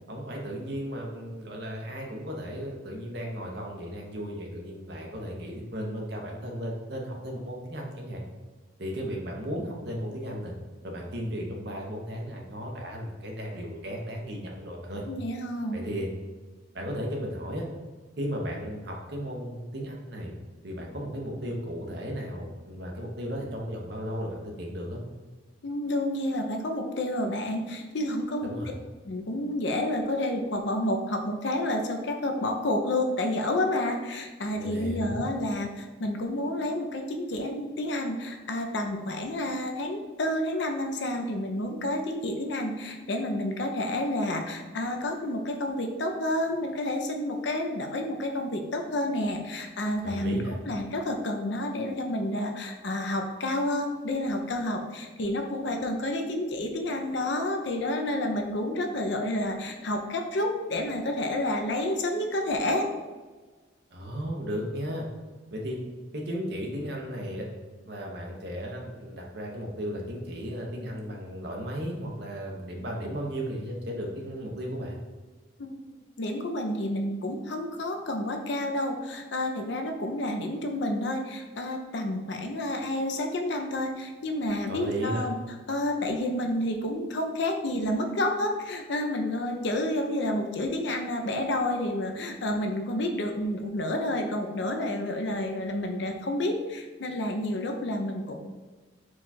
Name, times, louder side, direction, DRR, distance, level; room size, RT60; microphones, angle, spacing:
voice 1, 0.1-8.2 8.8-10.5 10.8-15.0 15.7-16.1 16.7-17.6 18.2-20.3 20.6-25.0 28.4-28.7 34.6-35.3 50.0-50.6 63.9-65.1 65.5-65.8 66.1-67.5 67.9-75.0 84.7-85.3, equal, 60° right, 0 dB, 0.8 m, -35 dB
voice 2, 15.1-15.8 25.6-28.5 29.1-62.9 75.6-75.8 76.2-85.4 85.7-98.3, left 1 dB, 70° left, 3 dB, 0.6 m, -30 dB
4.6 x 2.4 x 4.1 m, 1.3 s
head